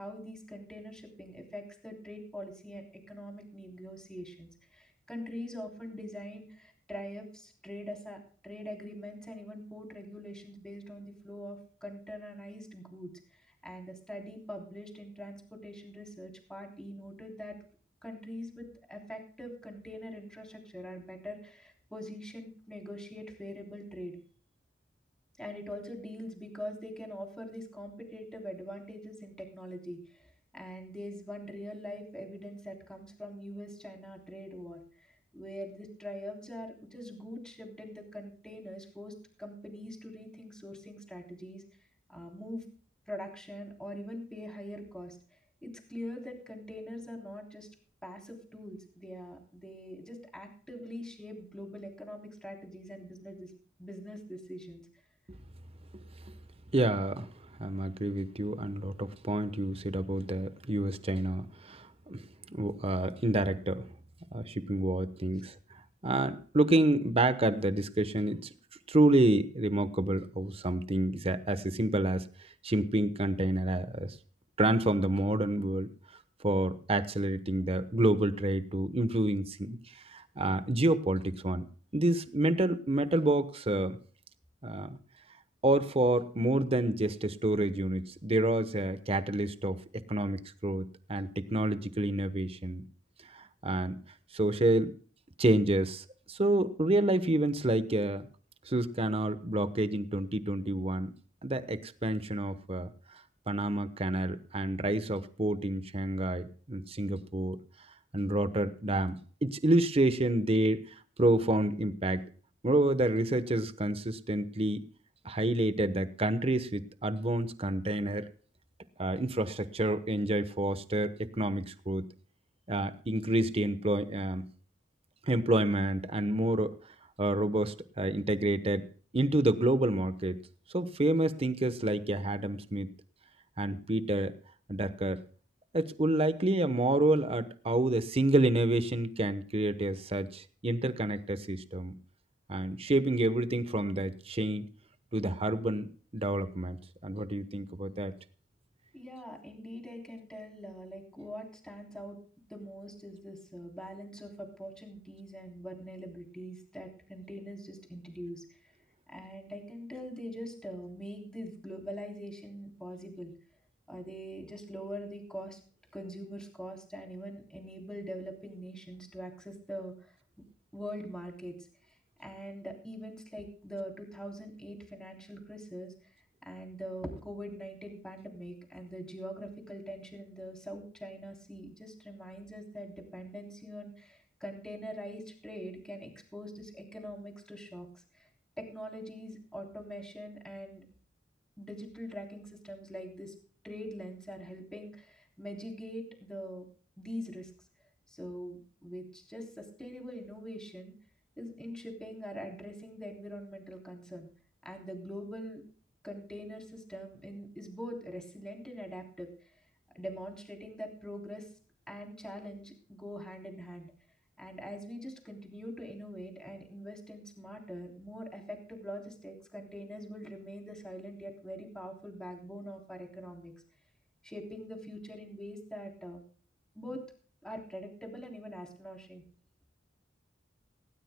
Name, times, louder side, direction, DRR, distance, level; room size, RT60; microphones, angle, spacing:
voice 1, 0.0-13.2 13.6-17.6 18.0-24.2 25.4-35.1 35.3-41.6 42.1-42.6 43.1-45.2 45.6-47.7 48.0-53.5 53.8-54.8 148.9-152.2 152.5-158.4 159.1-163.3 163.9-165.6 165.9-170.1 170.7-171.7 172.2-175.9 176.4-188.3 188.6-190.9 191.6-193.3 193.6-196.7 197.0-197.5 198.1-200.9 201.4-204.3 204.6-205.6 206.0-209.3 209.9-211.5 211.9-213.9 214.4-223.5 224.2-226.2 226.8-227.0 227.4-229.2, equal, 5° left, 1 dB, 3.4 m, -43 dB
voice 2, 56.7-57.3 57.6-62.2 62.5-63.9 64.3-65.5 66.0-68.5 68.9-72.3 72.6-74.1 74.6-75.9 76.4-81.7 81.9-84.0 84.6-85.0 85.6-89.8 90.1-92.8 93.3-94.0 94.3-94.9 95.4-98.3 98.7-101.1 101.4-102.9 103.5-107.6 108.1-110.8 111.2-112.2 112.6-114.8 115.2-118.2 119.0-122.1 122.7-124.4 125.3-126.7 127.2-128.8 129.1-130.4 130.7-132.9 133.6-134.3 134.7-135.2 135.7-141.9 142.5-144.6 145.1-145.9 146.1-148.1, right 1 dB, 30° right, 12 dB, 1.0 m, -29 dB
19.0 x 17.5 x 2.2 m, 0.43 s
head